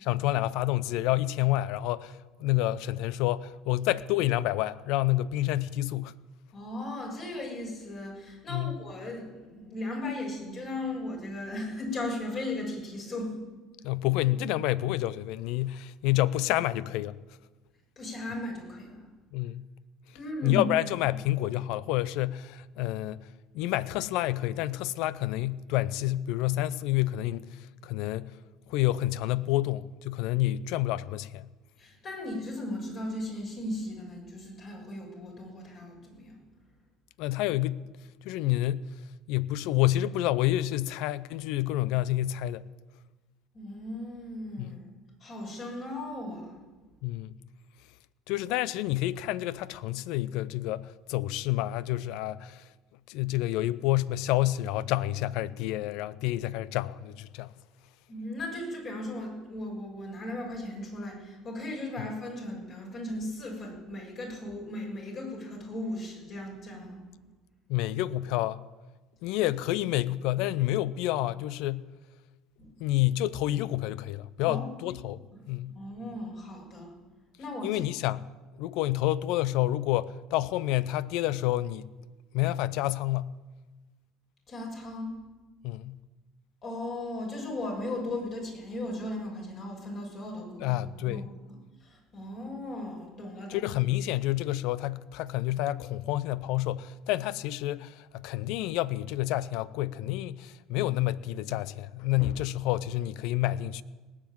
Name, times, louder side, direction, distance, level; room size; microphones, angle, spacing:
voice 1, 0.0-6.1 8.5-8.8 13.8-17.2 19.3-19.7 20.4-23.2 23.5-27.4 27.8-28.3 28.7-31.5 37.2-37.9 38.2-38.9 39.3-42.7 44.6-44.7 47.0-47.4 48.3-52.6 53.1-57.5 67.7-68.6 69.2-71.9 72.8-75.2 75.5-75.8 77.6-78.3 78.6-81.9 82.3-83.3 85.6-86.0 90.6-91.3 93.5-103.8, left 15 dB, 70° left, 0.5 m, -29 dB
voice 2, 6.5-13.4 18.0-19.0 20.2-20.7 31.8-36.4 43.5-44.8 45.2-46.6 58.1-67.0 72.6-72.7 74.5-74.9 75.8-76.9 77.4-77.8 84.5-85.2 86.6-93.6, left 1 dB, 50° left, 6.9 m, -37 dB
18.5 x 7.4 x 9.2 m
hypercardioid pair, 70°, 0 cm